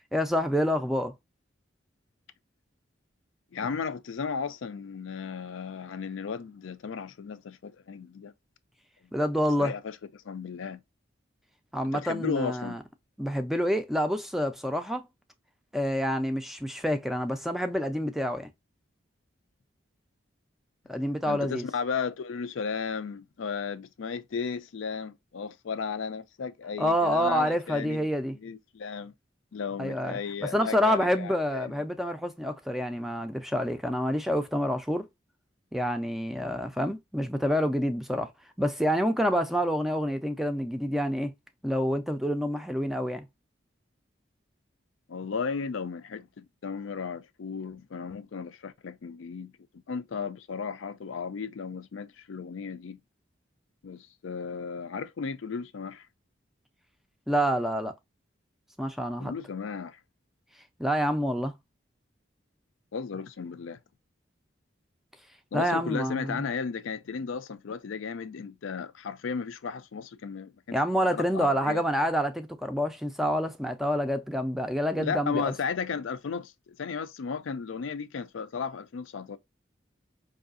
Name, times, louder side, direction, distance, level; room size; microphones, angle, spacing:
voice 1, 0.1-1.1 9.1-9.7 11.7-12.8 13.2-15.0 15.7-18.5 20.9-21.7 26.8-28.4 29.8-35.1 35.7-38.3 38.6-41.3 41.6-43.3 57.3-57.9 58.8-59.3 60.8-61.5 65.5-66.4 70.7-75.5, equal, ahead, 0.3 m, -27 dB
voice 2, 3.5-8.3 9.6-10.0 10.2-10.8 11.9-12.8 21.3-28.1 28.4-29.1 29.5-31.7 45.1-49.5 49.9-53.0 53.8-56.1 59.2-60.0 62.9-63.8 65.5-70.8 71.0-71.8 75.0-76.5 76.8-79.4, left 5 dB, 85° left, 0.4 m, -35 dB
4.7 x 2.6 x 2.4 m
head